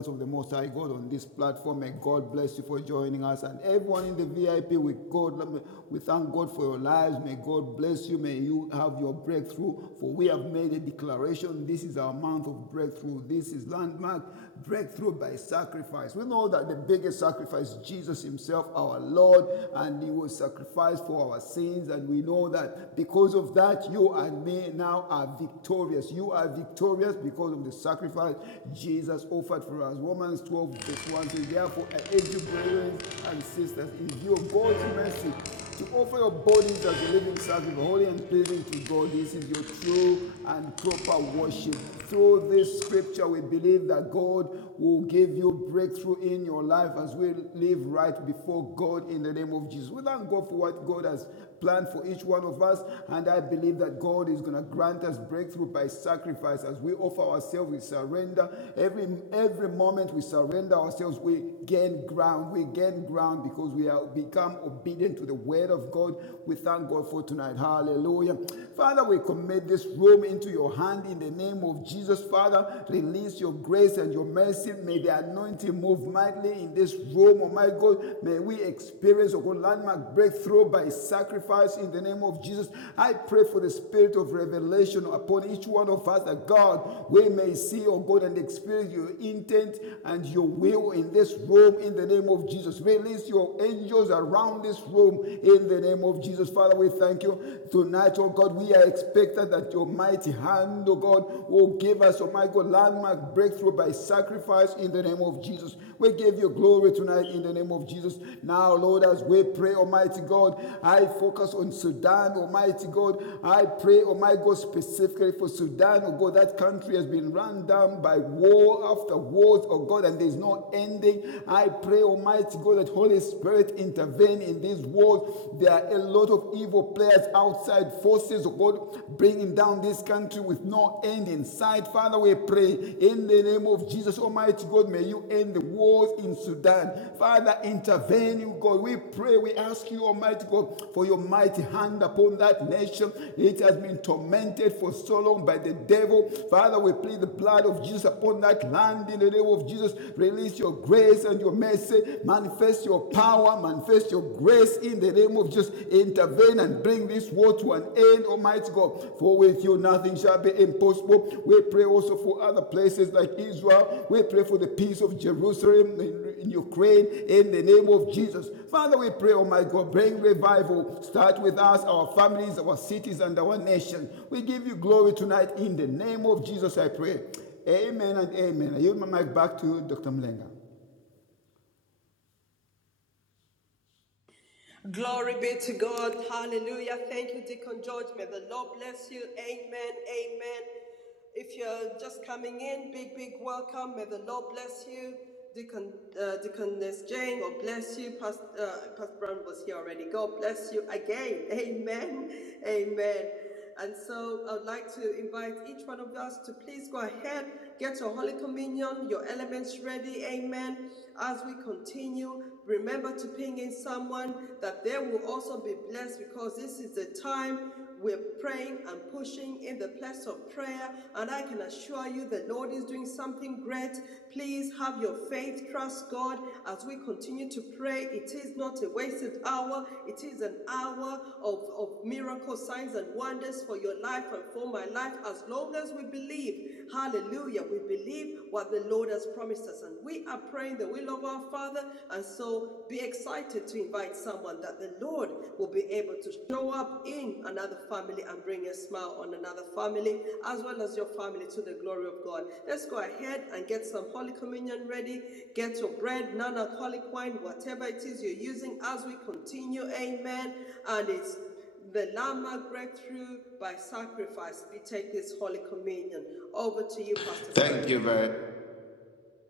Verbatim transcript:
of the Most High God on this platform. May God bless you for joining us, and everyone in the V I P with God. We thank God for your lives. May God bless you. May you have your breakthrough, for we have made a declaration. This is our month of breakthrough. This is Landmark Breakthrough by Sacrifice. We know that the biggest sacrifice, Jesus himself, our Lord, and he was sacrificed for our sins, and we know that because of that, you and me now are victorious. You are victorious because of the sacrifice Jesus offered for us. Romans twelve verse one says, therefore I urge you, brothers and sisters, in view of God's mercy, to offer your bodies as a living sacrifice, holy and pleasing to God. This is your true and proper worship. Through this scripture, we believe that God will give you breakthrough in your life as we live right before God in the name of Jesus. We thank God for what God has planned for each one of us, and I believe that God is going to grant us breakthrough by sacrifice as we offer ourselves. We surrender every every moment we surrender ourselves, we gain ground. We gain ground because we have become obedient to the word of God. We thank God for tonight. Hallelujah. Father, we commit this room into your hand in the name of Jesus. Father, release your grace and your mercy. May the anointing move mightily in this room. Oh my God, may we experience a oh landmark breakthrough by sacrifice in the name of Jesus. I pray for the spirit of revelation upon each one of us, that God, we may see, oh God, and experience your intent and your will in this room in the name of Jesus. Release your angels around this room in the name of Jesus. Father, we thank you tonight, oh God. We are expectant that your mighty hand, oh God, will give us, oh my God, landmark breakthrough by sacrifice in the name of Jesus. We give you glory tonight in the name of Jesus. Now, Lord, as we pray, Almighty God, I focus on Sudan, Almighty God. I pray, oh my God, specifically for Sudan, oh God. That country has been run down by war after wars, oh God, and there's no ending. I pray, Almighty God, that Holy Spirit intervene in these wars. There are a lot of evil players, outside forces, oh God, bringing down this country with no end in sight. Father, we pray in the name of Jesus, Almighty God, may you end the wars in Sudan. Father, intervene, oh God. We pray, we ask you, Almighty God, for your mighty hand upon that nation. It has been tormented for so long by the devil. Father, we plead the blood of Jesus upon that land in the name of Jesus. Release your grace and your mercy. Manifest your power, manifest your grace in the name of Jesus. Intervene and bring this war to an end, Almighty God. For with you nothing shall be impossible. We pray also for other places like Israel. We pray for the peace of Jerusalem, in, in Ukraine, in the name of Jesus. Father, we pray, oh my God, bring revival. Start with us, our families, our cities, and our nation. We give you glory tonight in the name of Jesus, I pray. Amen and amen. I yield my mic back to Doctor Mlenga. Glory be to God. Hallelujah. Thank you, Deacon George. May the Lord bless you. Amen. Amen. If you're just coming in, big, big welcome. May the Lord bless you. Deacon, uh, Deaconess Jane, God bless you. Pastor, uh, Pastor Brown was here already. God bless you again. Amen. Amen. And so I'd like to invite each one of us to please go ahead, get your Holy Communion, your elements ready. Amen. As we continue, remember to ping in someone that they will also be blessed, because this is the time we're praying and pushing in the place of prayer, and I can assure you the Lord is doing something great. Please have your faith, trust God as we continue to pray. It is not a wasted hour. It is an hour of, of miracles, signs and wonders for your life and for my life, as long as we believe. Hallelujah. We believe what the Lord has promised us, and we are praying the will of our Father. And so be excited to invite someone that the Lord will be able to show up in another family and bring a smile on another family, as well as your family, to the glory of God. Let's go ahead and get some Holy Communion ready. Get your bread, non-alcoholic wine, whatever it is you're using as we continue. Amen. And it's the landmark breakthrough by sacrifice. We take this Holy Communion. Over to you, Pastor. Thank you very much.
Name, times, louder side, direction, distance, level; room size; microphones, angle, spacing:
voice 1, 0.0-78.7 79.0-125.2 125.5-170.9 171.1-177.2 177.7-180.5, left 4 dB, 85° left, 0.6 m, -24 dB
sound 1, 30.7-43.1, left 3 dB, 45° left, 2.7 m, -39 dB
voice 2, 184.6-190.7 191.3-195.2 195.5-207.5 207.8-217.6 218.0-245.3 245.6-261.4 261.8-266.3 266.5-267.9, equal, ahead, 2.1 m, -36 dB
voice 3, 267.2-268.3, left 2 dB, 30° left, 1.6 m, -27 dB
21.0 x 21.0 x 7.9 m
head